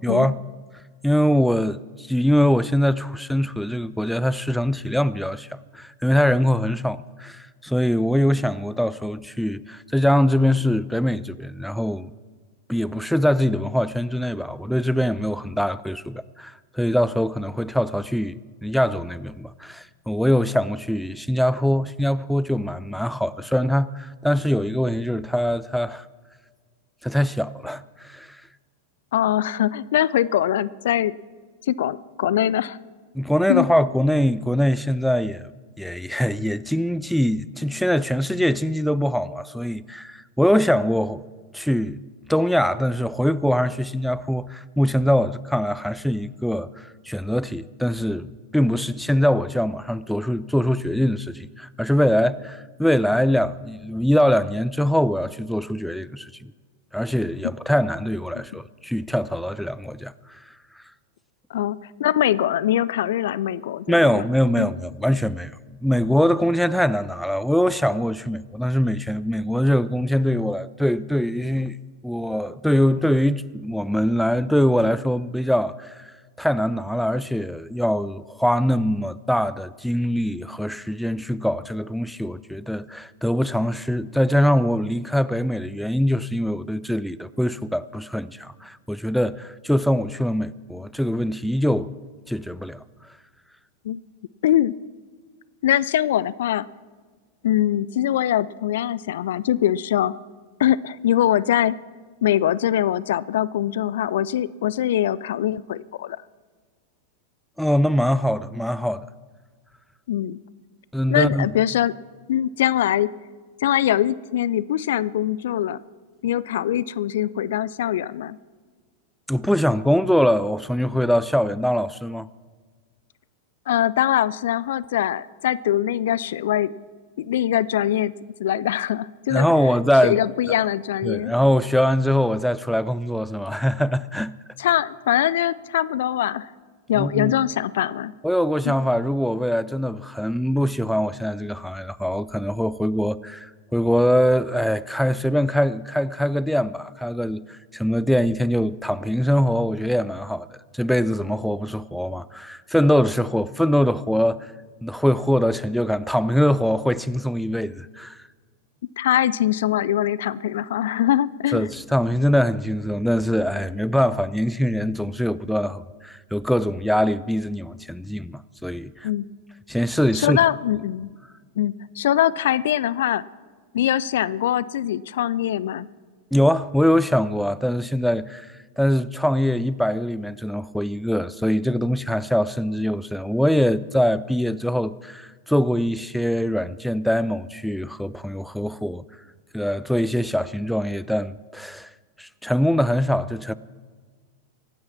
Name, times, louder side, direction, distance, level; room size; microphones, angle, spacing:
voice 1, 0.0-0.4 1.0-5.5 5.7-12.1 12.7-26.1 27.0-28.3 33.1-35.5 35.8-41.2 41.5-42.0 42.3-56.5 56.9-60.4 63.9-65.5 65.8-71.7 72.0-76.1 76.4-91.9 92.3-92.8 107.6-109.1 110.9-111.5 119.3-122.3 129.3-130.2 131.0-134.3 136.9-137.3 138.2-150.5 150.7-154.5 154.8-158.2 161.5-169.1 169.7-170.4 176.3-178.5 178.8-189.0 189.5-191.9 192.2-193.5, equal, ahead, 0.5 m, -22 dB
voice 2, 29.1-31.1 31.7-32.8 33.5-33.7 61.5-64.2 64.6-64.7 93.8-94.0 94.4-94.7 95.6-96.7 97.4-100.1 100.6-101.7 102.2-106.2 110.1-110.4 111.1-111.9 112.3-113.1 113.6-115.8 116.2-118.4 123.7-126.7 127.2-128.1 128.4-129.5 130.0-131.3 134.6-136.5 136.9-138.1 138.7-138.8 159.0-161.7 169.0-169.2 170.1-171.1 171.6-173.2 173.7-175.9, left 12 dB, 60° left, 0.4 m, -22 dB
24.0 x 9.5 x 5.9 m
figure-of-eight pair, 90°, 0 cm